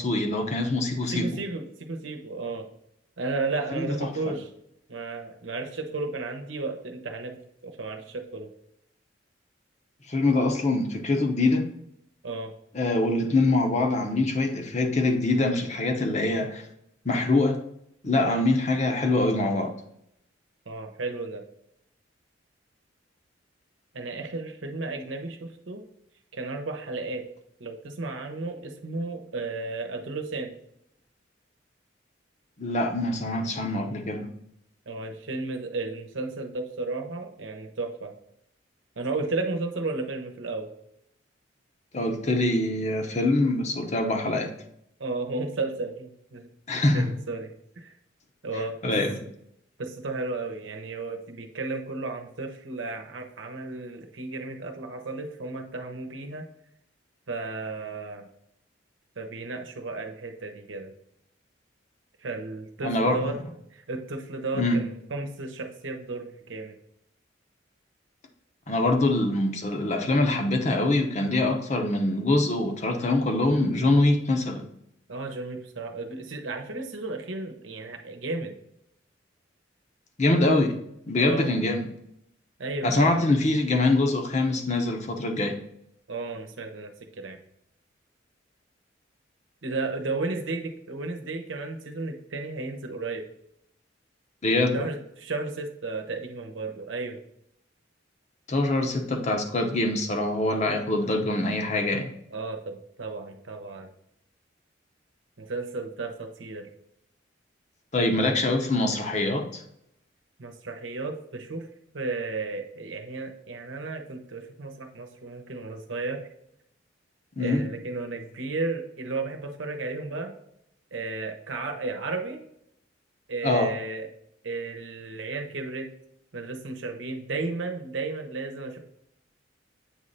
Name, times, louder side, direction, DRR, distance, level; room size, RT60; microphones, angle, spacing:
voice 1, 0.0-1.3 3.7-4.1 10.1-11.7 12.7-16.6 17.0-17.6 18.0-19.7 32.6-34.3 41.9-44.5 46.7-47.1 48.8-49.2 62.8-63.3 64.5-64.8 68.7-74.6 80.2-80.8 81.1-81.9 82.8-85.6 94.4-94.8 98.5-102.1 107.9-109.6 117.4-117.6 123.4-123.7, left 2 dB, 35° left, 4 dB, 0.8 m, -24 dB
voice 2, 1.1-2.7 3.2-4.5 4.9-8.5 12.2-12.5 18.2-18.5 20.7-21.4 23.9-25.8 26.3-27.2 27.6-30.5 34.9-38.1 39.0-40.7 45.0-47.9 48.4-49.3 49.8-56.5 57.3-58.3 59.2-60.9 62.2-63.4 63.7-66.8 75.1-78.6 81.2-81.5 82.6-83.3 86.1-87.4 89.6-93.2 94.7-97.2 102.3-103.9 105.4-106.7 110.4-111.7 111.9-116.2 117.4-120.3 120.9-122.4 123.3-124.1 124.4-125.9 126.3-128.8, right 3 dB, 85° right, 4 dB, 0.9 m, -33 dB
7.9 x 3.3 x 4.0 m, 0.75 s
head